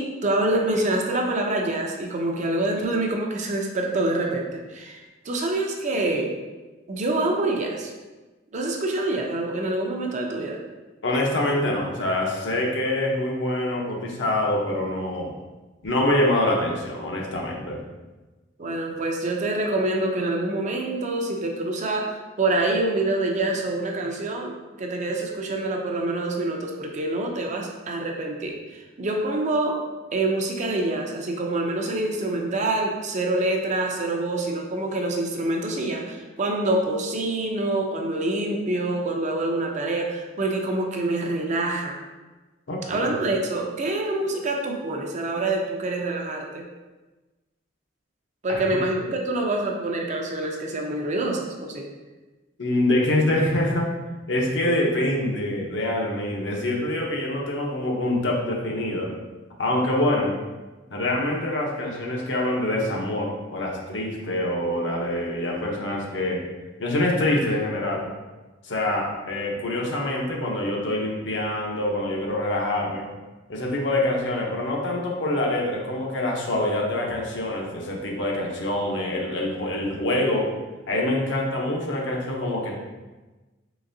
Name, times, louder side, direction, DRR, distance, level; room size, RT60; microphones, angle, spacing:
voice 1, 0.0-6.3 6.9-7.9 8.5-10.6 18.6-22.1 22.4-29.8 30.1-42.0 42.9-46.6 48.4-51.9, right 2 dB, 40° right, 1 dB, 0.5 m, -26 dB
voice 2, 11.0-15.3 15.8-17.8 42.7-43.1 48.5-48.6 52.6-53.9 54.3-59.1 59.6-60.4 60.9-66.5 66.8-68.1 68.6-73.1 73.5-80.5 80.9-82.7, left 1 dB, 70° left, -1 dB, 0.8 m, -25 dB
3.9 x 3.3 x 2.6 m, 1.2 s
head